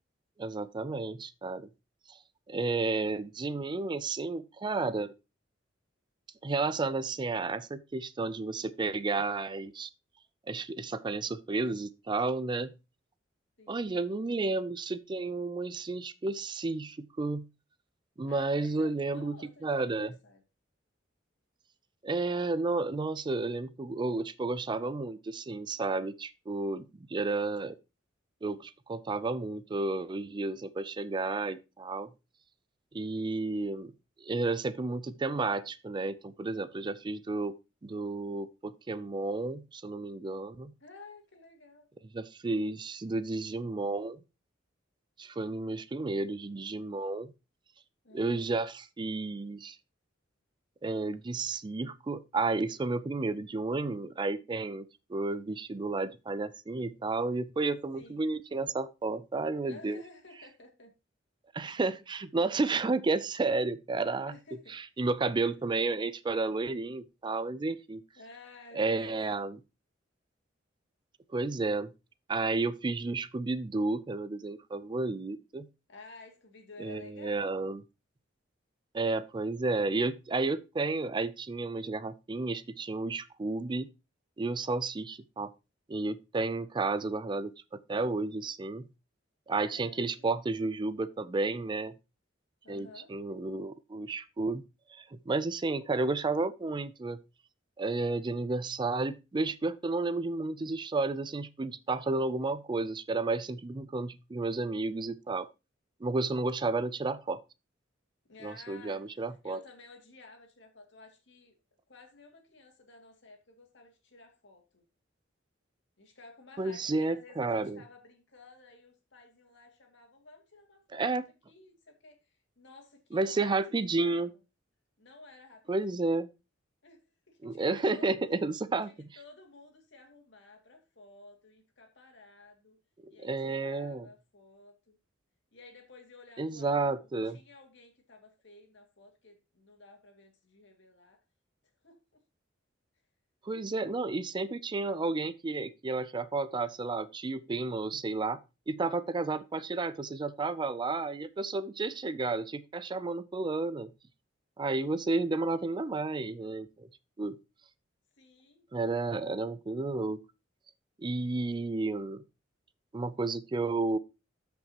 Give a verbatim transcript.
Exatamente, cara. É, de mim, assim, cara, relacionado assim a essa questão de você pegar as, as, as sacolinhas surpresas e tal, né? Olha, Sim. eu não me lembro se tem um assim específico, Ah, mas mas eu eu tenho lembro que, uma também cara, nessa época. é, no, nossa, eu lembro que eu, eu, tipo, eu gostava muito, assim, sabe? Tipo, era, eu, tipo, contava muito os dias, assim, pra chegar e tal. E era sempre muito temático, né? Então, por exemplo, eu já fiz do, do Pokémon, se eu não me engano. Ah, que legal. Eu já fiz do Digimon, que foi um dos meus primeiros, de Digimon. Eu Aham. já fiz é, de circo. Ah, esse foi meu primeiro, de um aninho. Aí tem, tipo, eu vestido lá de palhacinho e tal. E foi, eu tô muito Sim. bonitinho nessa foto. Ai, meu Deus. Nossa, pior que é sério, caraca. E meu cabelo também, a gente era loirinho e tal, mas enfim. Ah, É, legal. pois é. Aí eu fiz do Scooby-Doo, que é meu desenho favorito. Ah, Scooby-Doo era legal. É, pois é. E eu, aí eu tenho, aí tinha umas garrafinhas que tinham o Scooby e o Salsicha e tal. E eu tenho em casa guardado, tipo, até hoje, assim. Aí tinha aqueles porta-jujuba também, né? Que aí Aham. tinha o, o Scooby. Mas assim, cara, eu gostava muito é, de aniversário. Eu espero que eu não lembro de muitas histórias, assim, tipo, de estar fazendo alguma coisa. Acho que era mais sempre brincando, tipo, com os meus amigos e tal. Uma coisa que eu não gostava era tirar foto. Nossa, eu Ah, odiava tirar eu foto. também odiava tirar foto. Eu acho que quase nenhuma criança da nossa época gostava de tirar foto. A gente ficava com uma raiva, Pois porque é, às vezes a gente cara. tava brincando, aí os pais iam lá e chamavam, vamos tirar uma foto É, aqui, não sei o quê. Nossa, que vai ser ódio que a gente rapidinho. ficava. Não era Pois rapidinho. é. Que tinha que todo, tinha Exato. que todo mundo se arrumar pra foto e ficar parado. E aí tirava É, a foto. E aí depois ia olhar no álbum, exato. tinha alguém que tava feio na foto, porque não dava pra ver antes de revelar. Pois é, não, e sempre tinha alguém que, que ela tirar foto, ah, sei lá, o tio, primo, ou sei lá, e tava atrasado pra tirar, então você já tava lá e a pessoa não tinha chegado, tinha que ficar chamando fulana. Aí você demorava ainda mais, né? Então, tipo, Sim. era, era uma coisa louca. E uma coisa que eu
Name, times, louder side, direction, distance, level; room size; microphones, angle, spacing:
voice 1, 0.4-1.7 2.1-2.2 2.5-5.1 6.4-9.9 10.5-12.7 13.7-17.4 18.2-19.4 19.6-20.1 22.0-27.8 28.4-32.1 32.9-33.9 34.2-37.6 37.8-40.7 42.1-44.2 45.2-47.3 48.1-49.8 50.8-60.0 61.5-64.3 64.7-68.0 68.7-69.5 71.3-71.9 72.3-75.7 76.8-77.8 78.9-83.9 84.4-85.5 85.9-88.8 89.5-91.9 92.7-94.6 94.9-97.2 97.8-105.5 106.0-107.4 108.4-109.6 116.6-117.8 120.9-121.2 123.1-124.3 125.7-126.3 127.4-128.9 133.2-134.1 136.4-137.4 143.4-148.4 148.7-153.9 154.6-156.9 157.2-157.4 158.7-160.2 161.0-162.2 162.9-164.0, right 3 dB, 25° right, 0.4 m, -32 dB
voice 2, 13.6-13.9 18.3-20.4 40.8-41.9 48.0-48.5 57.9-58.2 59.7-60.9 64.3-64.8 65.5-65.6 68.2-69.5 75.9-77.5 86.5-86.7 89.6-90.7 92.6-93.1 108.3-111.5 111.9-114.8 116.0-121.2 121.5-123.6 124.0-124.3 125.0-126.0 126.8-128.4 128.8-132.8 133.1-135.0 135.5-141.2 141.8-142.0 154.8-154.9 158.2-158.6, left 3 dB, 70° left, 2.3 m, -53 dB
13.0 x 5.3 x 2.9 m
head